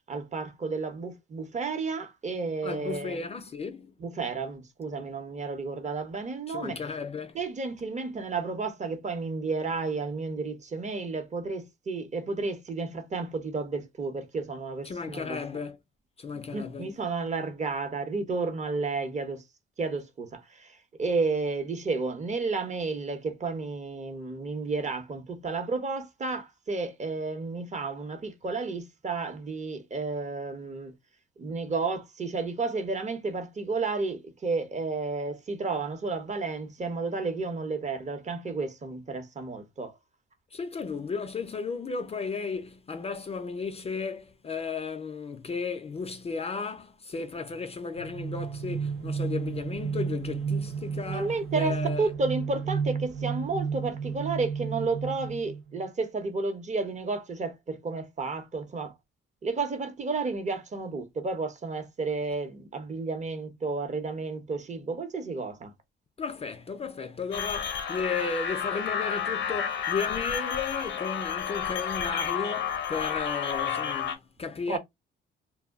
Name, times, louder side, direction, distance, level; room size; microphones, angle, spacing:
voice 1, 0.1-3.2 4.0-6.8 7.3-15.4 16.5-19.4 19.8-30.9 31.4-39.9 51.1-58.9 59.4-65.7 74.7-74.8, right 4 dB, 35° right, 0.7 m, -32 dB
voice 2, 2.6-3.9 6.5-7.4 14.8-15.8 16.2-17.0 40.5-52.1 66.2-74.8, left 5 dB, 30° left, 0.4 m, -34 dB
sound 1, 47.9-55.9, right 6 dB, 70° right, 0.7 m, -32 dB
sound 2, 67.3-74.1, left 8 dB, 70° left, 0.7 m, -31 dB
2.2 x 2.0 x 3.4 m
cardioid pair, 90°, 20 cm